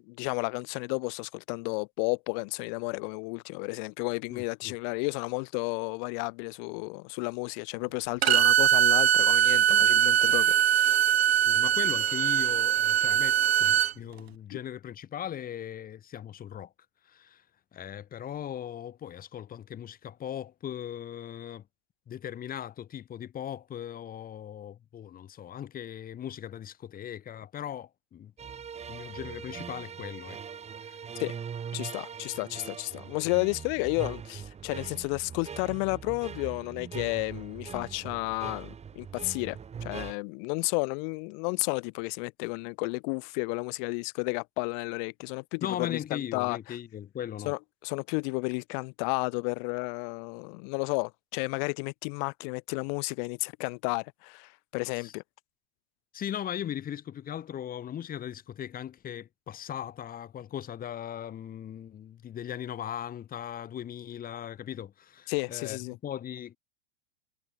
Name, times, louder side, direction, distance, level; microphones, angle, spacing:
voice 1, 0.1-11.0 14.5-14.6 31.2-31.3 31.7-46.6 47.5-55.2 65.3-66.0, left 40 dB or more, 45° left, 2.4 m, -32 dB
voice 2, 4.3-4.7 9.7-9.9 11.3-16.7 17.1-17.4 17.7-21.6 22.1-28.3 28.9-30.4 30.8-31.0 45.6-47.5 55.0-55.1 56.1-66.6, left 10 dB, 25° left, 4.7 m, -39 dB
Bowed string instrument, 8.2-13.9, right 10 dB, 70° right, 2.5 m, -22 dB
sound 1, 28.4-40.1, right 7 dB, 20° right, 4.2 m, -41 dB
figure-of-eight pair, 100°, 32 cm